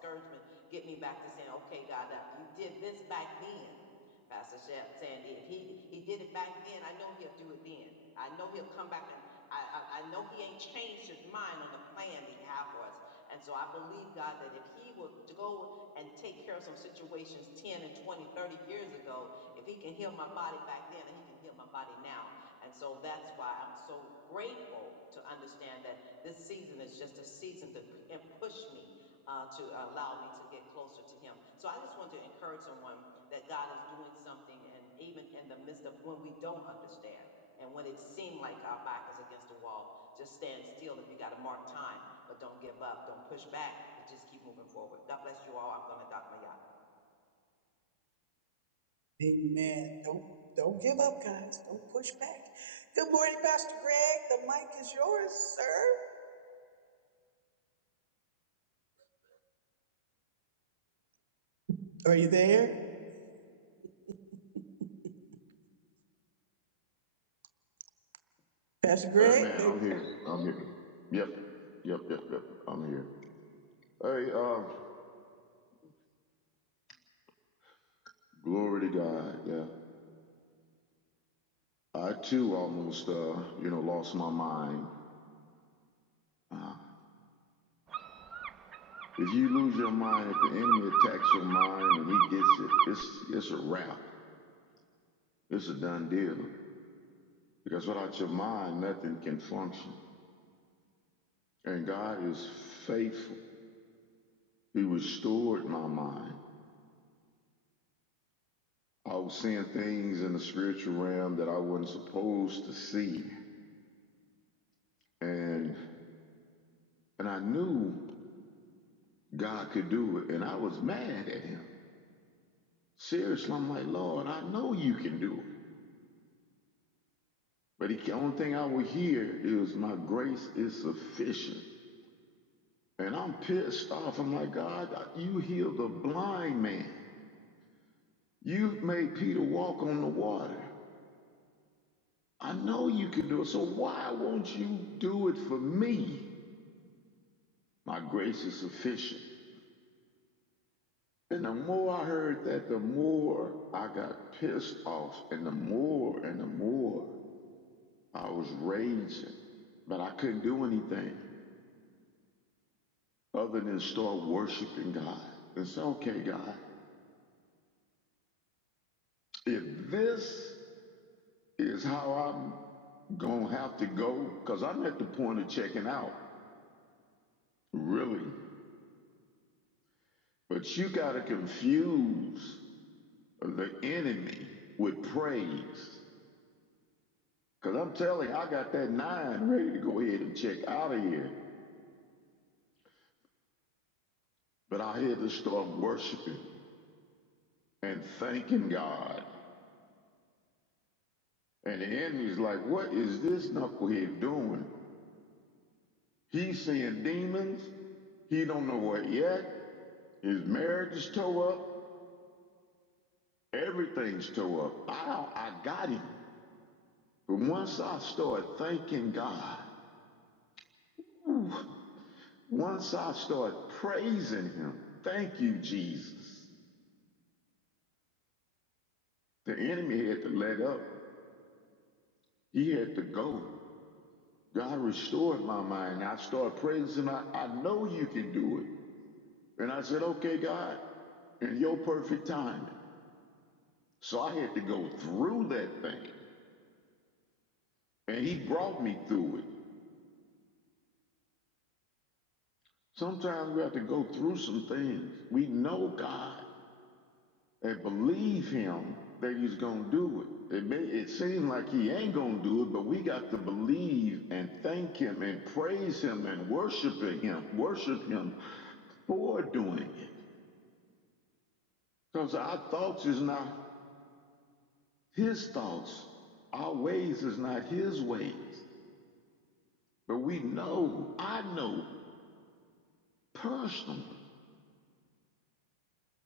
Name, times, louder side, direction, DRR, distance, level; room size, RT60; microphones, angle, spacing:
voice 1, 0.0-3.8 4.3-33.0 33.3-37.3 37.6-39.9 40.2-42.0 42.3-43.7 44.1-46.6, left 4 dB, 50° left, 4 dB, 4.5 m, -45 dB
voice 2, 49.2-50.2 50.6-56.0 62.0-62.7 68.8-69.7, right 7 dB, 70° right, 12 dB, 0.9 m, -29 dB
voice 3, 69.2-70.7 71.1-71.3 71.8-72.4 72.7-73.1 74.0-74.8 77.6-77.7 78.4-79.8 81.9-84.9 86.5-86.8 89.2-94.0 95.5-96.5 97.7-100.0 101.6-103.3 104.7-106.4 109.0-113.4 115.2-115.9 117.2-118.0 119.3-121.7 123.0-125.4 127.8-131.6 133.0-137.0 138.4-140.7 142.4-146.3 147.9-149.2 151.3-157.1 158.1-159.3 159.9-161.1 163.3-166.6 169.4-170.5 171.6-172.5 173.1-176.1 177.7-178.3 180.5-182.6 183.4-184.5 184.8-186.0 187.6-191.3 194.7-196.4 197.8-199.4 201.6-204.6 206.3-207.7 208.3-209.4 210.2-211.6 213.5-216.1 217.3-219.7 221.2-221.7 222.0-224.8 225.0-226.5 229.5-230.8 232.5-233.5 234.5-238.6 239.6-240.8 241.4-242.7 244.0-246.1 248.1-249.4 252.9-256.4 257.6-268.7 269.1-270.1 272.1-273.6 275.1-276.1 276.5-278.6 280.1-281.8 283.3-284.1, left 5 dB, 25° left, 4 dB, 1.4 m, -34 dB
sound 1, 87.9-88.1 88.3-93.0, right 8 dB, 30° right, 0.6 m, -28 dB
30.0 x 21.5 x 6.4 m, 2.3 s
figure-of-eight pair, 95°, 0 cm